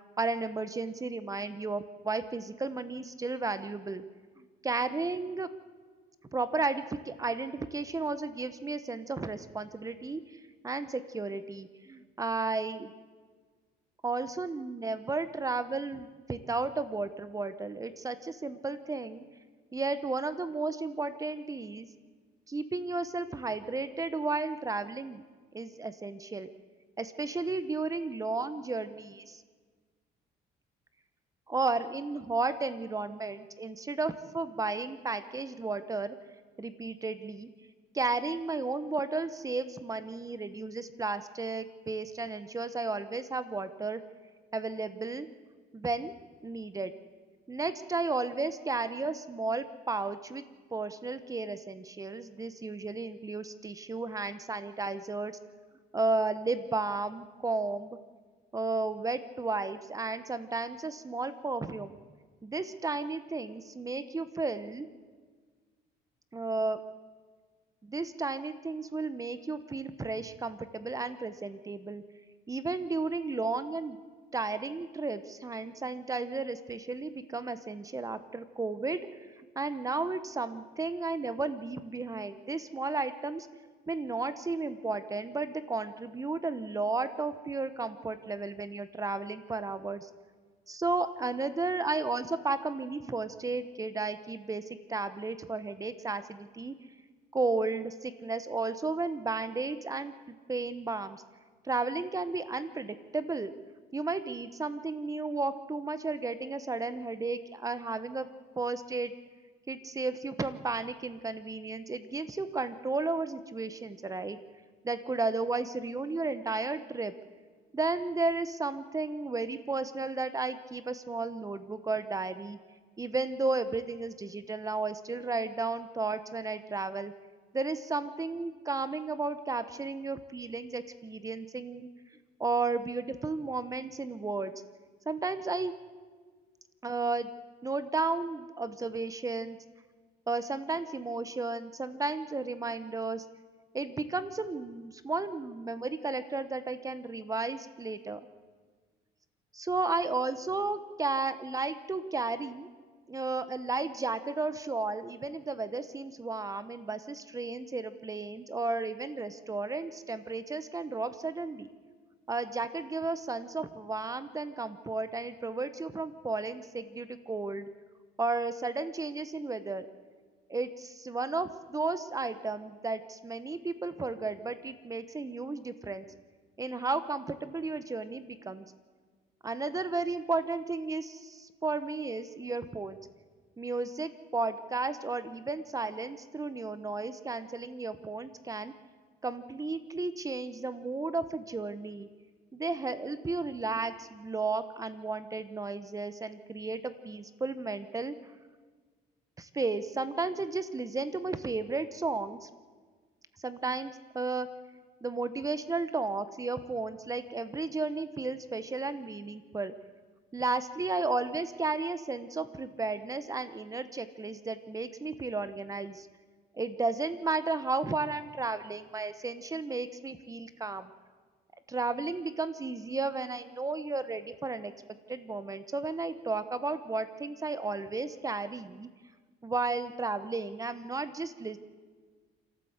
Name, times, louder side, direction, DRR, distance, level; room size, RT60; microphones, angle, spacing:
voice 1, 0.2-4.0 4.4-5.5 6.3-12.9 14.0-19.2 19.7-21.9 22.5-25.2 25.5-26.5 27.0-29.4 31.5-36.1 36.6-37.5 37.9-44.0 44.5-45.3 45.7-46.1 46.4-46.9 47.5-50.4 50.7-55.4 55.9-58.0 58.5-62.0 62.4-64.9 66.3-66.8 67.8-72.0 72.5-74.0 74.3-79.0 79.6-83.5 83.9-90.1 90.7-96.7 97.3-101.2 101.6-103.5 103.9-108.3 108.6-109.1 109.7-114.4 114.8-117.1 117.7-122.6 123.0-127.1 127.5-131.9 132.4-134.5 135.1-135.7 136.8-137.3 137.6-139.6 140.3-143.2 143.7-148.2 149.5-152.7 153.1-161.7 162.3-167.7 168.2-169.9 170.5-176.0 176.6-178.7 179.4-183.0 183.6-188.7 189.2-192.1 192.5-198.1 199.4-202.5 203.4-204.5 205.0-209.7 210.3-216.1 216.6-220.9 221.7-224.7 225.1-228.9 229.4-231.6, right 3 dB, 20° right, 13 dB, 1.1 m, -33 dB
27.0 x 12.5 x 8.1 m, 1.5 s
cardioid pair, 110°, 17 cm